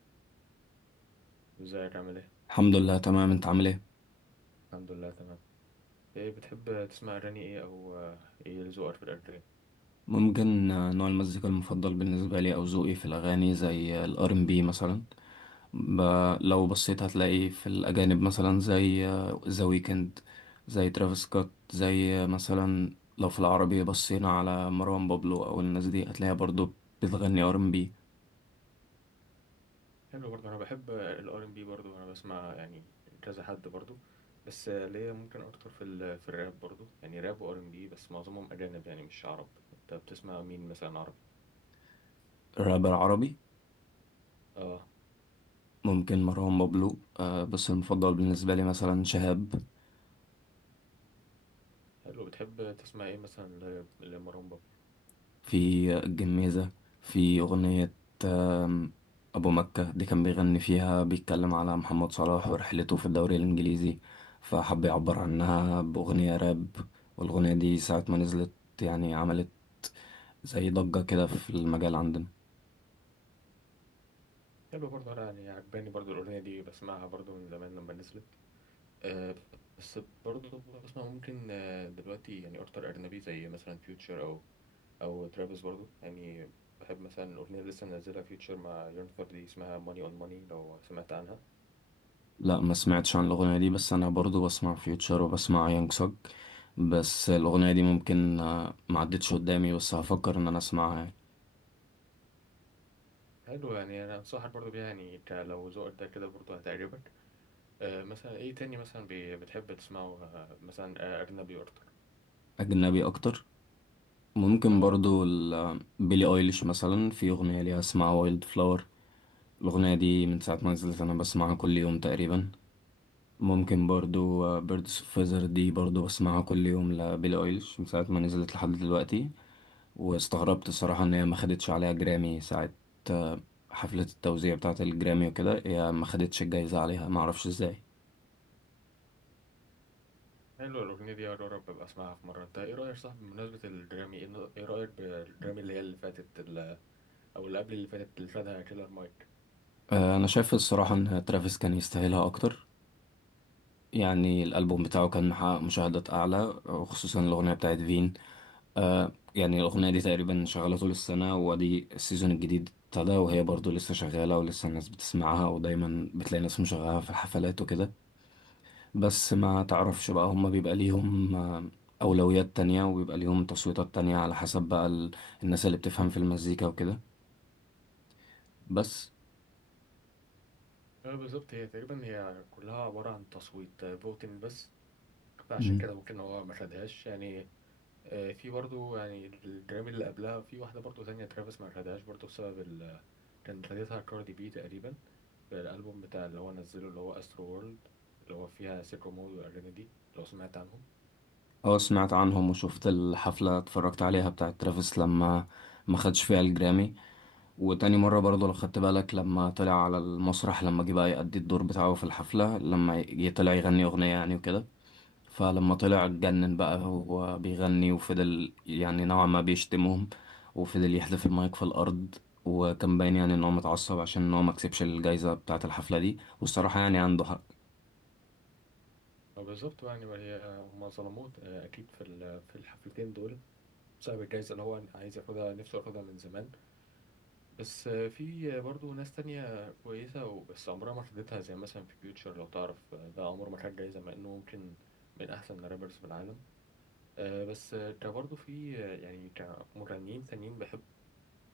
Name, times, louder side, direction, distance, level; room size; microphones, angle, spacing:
voice 1, 1.6-2.3 4.7-5.4 6.1-9.4 30.1-32.9 33.2-39.5 39.9-41.1 44.5-44.8 52.0-54.6 74.7-78.2 79.0-79.5 79.8-84.4 85.0-86.5 86.8-91.4 103.4-106.9 107.8-111.6 114.7-115.0 140.6-146.8 147.3-149.1 181.0-184.7 185.5-187.4 188.0-193.0 193.4-195.0 195.5-197.8 198.3-199.9 200.1-200.8 229.4-233.4 234.0-236.6 237.6-244.8 245.2-246.4 247.2-250.8, right 2 dB, 45° right, 0.6 m, -42 dB
voice 2, 2.5-3.8 10.1-26.7 27.0-27.9 42.6-43.3 45.8-49.6 55.4-56.7 57.0-57.9 58.2-58.9 59.3-66.8 67.2-68.5 68.8-69.5 70.0-72.3 92.4-101.1 112.6-113.4 114.4-118.8 119.6-122.5 123.4-129.3 130.0-132.7 133.1-133.4 133.7-137.8 149.9-152.6 153.9-167.9 168.6-171.7 172.0-177.0 178.7-179.1 185.6-185.8 201.6-207.3 207.6-214.7 214.9-215.0 215.3-222.1 222.5-227.4, left 3 dB, 25° left, 0.3 m, -28 dB
2.8 x 2.3 x 3.3 m
head